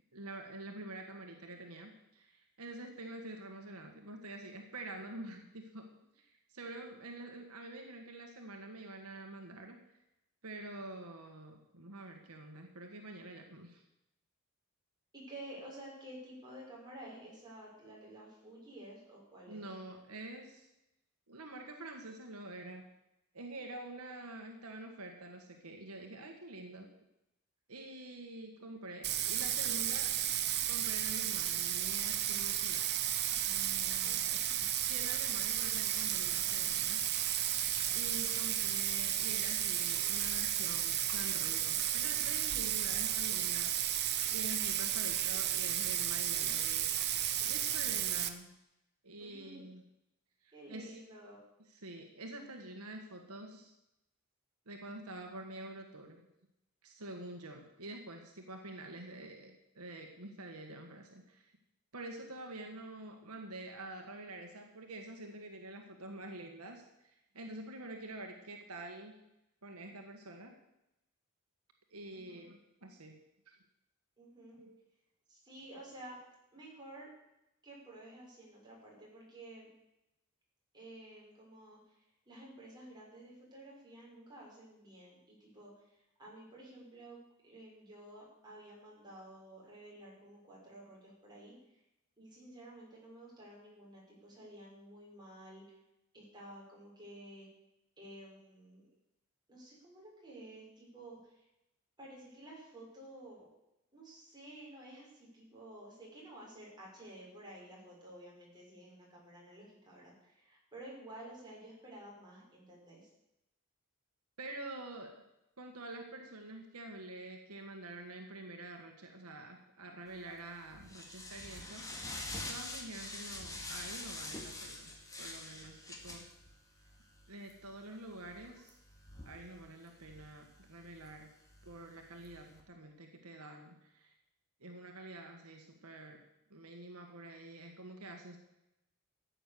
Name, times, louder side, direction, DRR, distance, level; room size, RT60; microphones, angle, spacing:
voice 1, 0.1-5.9 6.1-9.8 10.4-13.8 19.5-20.7 21.3-22.9 23.3-26.9 27.7-30.1 30.6-33.0 33.4-37.5 37.9-43.9 44.3-46.9 47.4-48.5 49.0-49.8 50.4-51.2 51.7-53.7 54.6-56.3 56.8-61.5 61.9-69.2 69.6-70.5 71.9-73.2 73.4-73.6 74.6-74.7 114.4-115.2 115.6-121.8 122.5-124.9 125.2-126.3 127.3-128.7 129.2-131.3 131.6-134.1 134.6-136.2 136.5-138.4, right 2 dB, 75° right, 3 dB, 1.7 m, -47 dB
voice 2, 15.1-19.6 34.0-34.5 49.2-49.7 50.5-51.4 72.1-72.4 72.8-72.9 74.2-74.6 75.3-76.2 76.5-77.1 77.6-79.7 80.7-82.0 82.3-87.2 87.4-91.5 92.2-95.6 96.1-97.5 98.0-98.9 99.5-101.5 102.0-103.5 103.9-113.1, right 1 dB, 20° right, -4 dB, 6.3 m, -52 dB
Bathtub (filling or washing), 29.0-48.3, right 11 dB, 50° right, 1.0 m, -33 dB
sound 1, 120.2-132.6, left 2 dB, 15° left, 2.3 m, -47 dB
14.0 x 9.2 x 6.9 m, 0.88 s
head